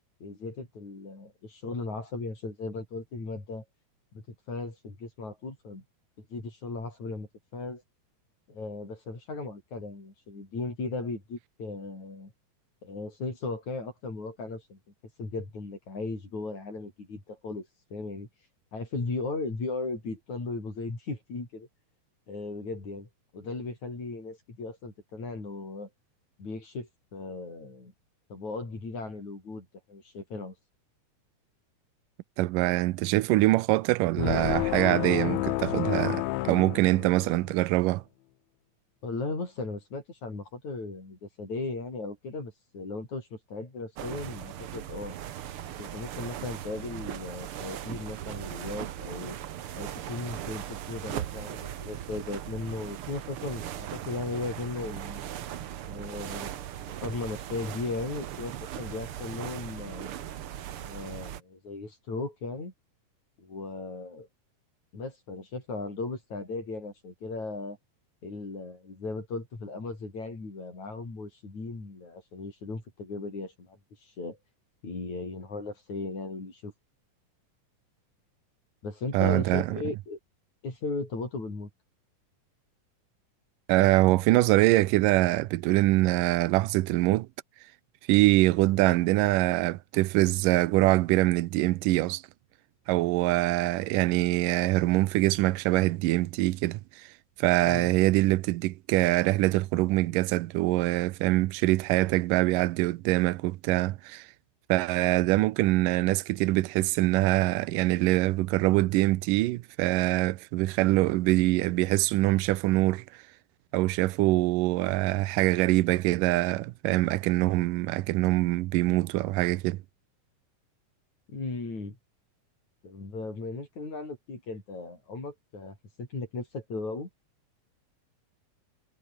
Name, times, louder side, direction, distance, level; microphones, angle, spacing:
voice 1, 0.2-3.6 4.1-5.8 6.2-7.8 8.5-12.3 12.8-14.8 15.2-18.3 18.7-21.7 22.3-25.9 26.4-27.9 28.3-30.5 39.0-45.2 45.8-49.4 49.7-55.2 55.8-56.5 56.8-60.1 60.8-62.7 63.4-64.3 64.9-67.8 68.2-74.4 74.8-76.7 78.8-80.2 80.6-81.7 97.7-97.9 121.3-122.0 122.8-127.1, left 3 dB, 55° left, 8.8 m, -37 dB
voice 2, 32.4-38.0 79.1-79.8 83.7-87.3 88.1-92.2 92.9-97.1 97.4-104.3 104.7-113.0 113.7-119.8, right 18 dB, 80° right, 2.4 m, -24 dB
sound 1, 34.2-37.5, left 18 dB, 85° left, 1.6 m, -30 dB
sound 2, 44.0-61.4, right 11 dB, 65° right, 1.5 m, -39 dB
omnidirectional pair, 3.8 m